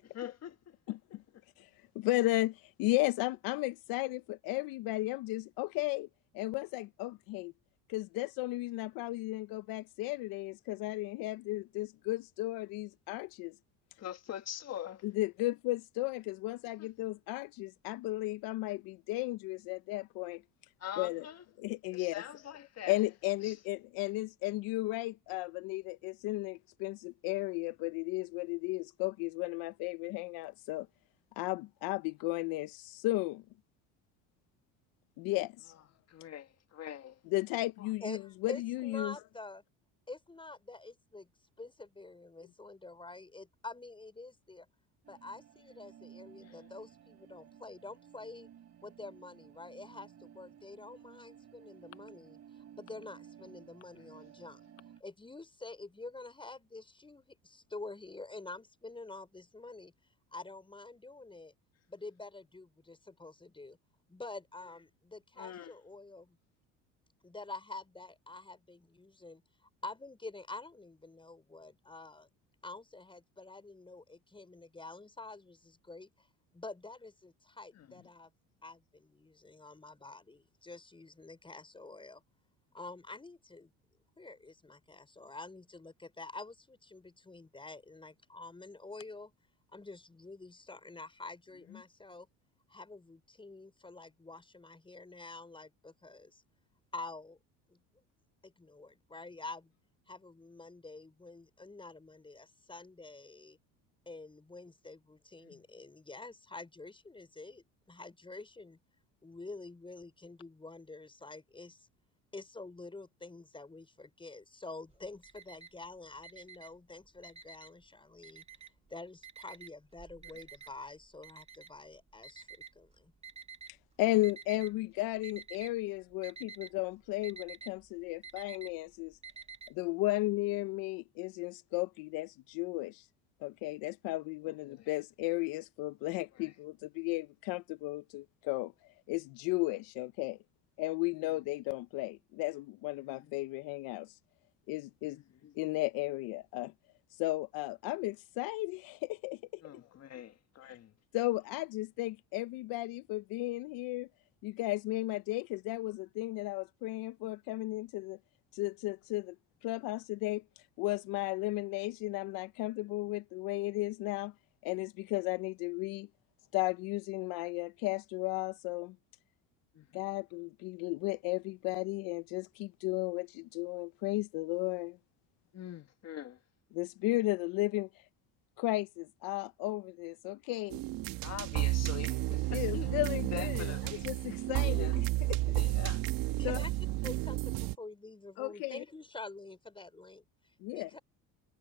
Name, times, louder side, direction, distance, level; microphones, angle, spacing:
voice 1, 0.1-1.0 14.0-15.0 16.8-16.9 20.8-21.4 21.9-23.0 23.4-23.5 36.1-37.2 37.8-37.9 46.4-46.7 65.4-65.7 77.7-77.9 91.7-91.8 105.4-105.6 134.5-134.8 136.4-136.5 141.2-141.3 143.0-143.3 145.0-145.5 149.6-150.9 169.7-170.0 175.5-176.4 181.2-182.9 183.3-184.0 184.6-184.9 185.5-186.0 186.3-186.6, left 11 dB, 45° left, 1.7 m, -44 dB
voice 2, 0.9-1.2 1.6-1.7 1.9-6.1 6.3-7.5 7.9-13.5 15.0-20.4 21.0-21.3 21.6-22.2 22.9-30.9 31.4-33.4 35.2-35.6 37.3-39.1 124.0-129.1 129.7-133.0 133.4-138.7 139.1-140.4 140.8-144.1 144.7-145.2 145.5-146.7 147.2-149.6 150.6-150.7 151.1-154.1 154.4-158.2 158.5-159.3 159.6-160.4 160.8-164.3 164.6-166.1 166.5-169.0 169.9-175.0 176.7-177.9 178.6-180.8 182.5-185.6 186.4-186.6 188.4-188.8 190.6-190.9, left 19 dB, 65° left, 1.1 m, -34 dB
voice 3, 38.0-39.6 40.1-41.3 41.6-44.7 45.1-48.5 48.8-52.4 52.8-54.6 55.0-59.9 60.3-61.5 61.9-63.8 64.1-66.4 67.2-69.4 69.8-72.3 72.6-76.3 76.5-78.3 78.6-82.2 82.7-83.7 84.2-89.3 89.7-92.3 92.7-96.4 96.9-97.4 97.7-97.8 98.4-99.7 100.1-103.6 104.1-108.8 109.2-111.9 112.3-123.1 186.4-186.7 187.0-191.0, left 3 dB, 15° left, 6.0 m, -48 dB
sound 1, 45.0-55.0, right 9 dB, 45° right, 4.4 m, -56 dB
Alarm, 114.9-115.9 116.2-117.8 118.2-118.9 119.2-123.7 124.2-124.8 125.1-125.8 126.0-129.7, right 5 dB, 15° right, 2.2 m, -50 dB
sound 2, 180.7-187.8, right 17 dB, 65° right, 1.7 m, -32 dB
supercardioid pair, 105°, 37 cm